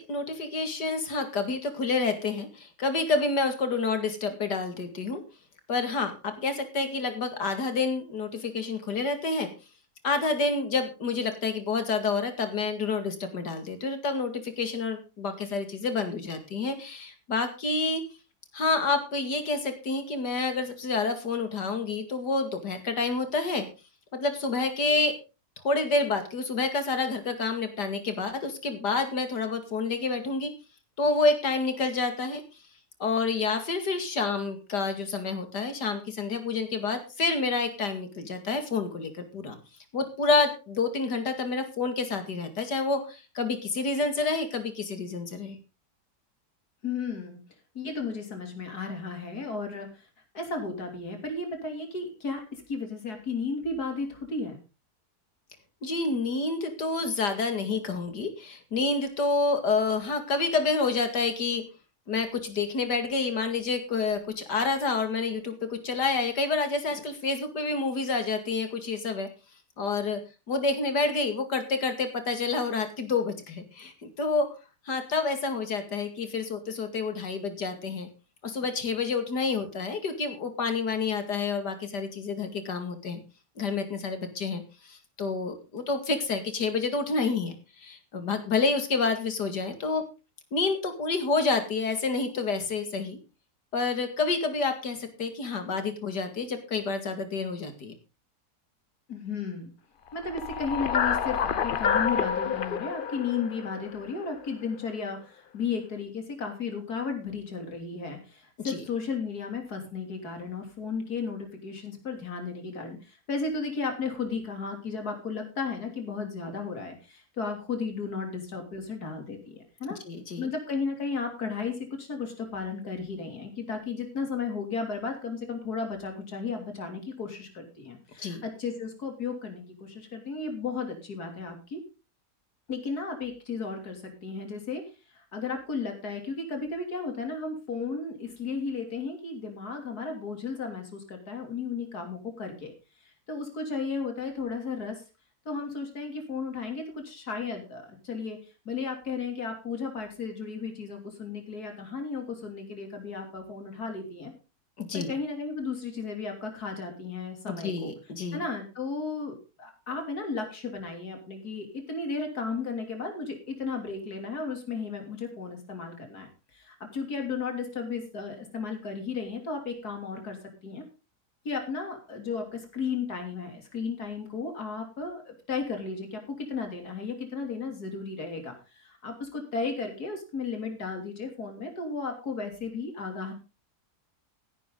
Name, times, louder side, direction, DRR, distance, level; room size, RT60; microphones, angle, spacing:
voice 1, 0.0-5.2 5.7-9.5 10.0-18.0 18.5-23.7 24.1-25.2 25.6-30.5 31.0-32.4 33.0-39.6 39.9-45.6 55.8-61.6 62.1-69.3 69.8-70.2 70.5-74.6 74.9-78.1 78.4-83.2 83.6-84.6 84.9-90.0 90.5-93.2 93.7-97.9 108.6-108.8 120.1-120.5 128.2-128.4 154.8-155.1 157.5-158.4, left 4 dB, 85° left, 8 dB, 2.9 m, -28 dB
voice 2, 46.8-47.4 47.8-50.0 50.3-54.6 99.1-99.7 100.1-120.0 120.4-131.8 132.7-134.8 135.1-142.7 143.3-145.0 145.5-148.4 148.7-154.3 154.9-157.9 158.3-170.4 170.6-170.8 171.5-183.3, left 4 dB, 70° left, 4 dB, 3.7 m, -34 dB
sound 1, 100.2-104.5, left 7 dB, 50° left, 0.6 m, -28 dB
16.0 x 10.5 x 3.9 m, 0.31 s
omnidirectional pair, 1.7 m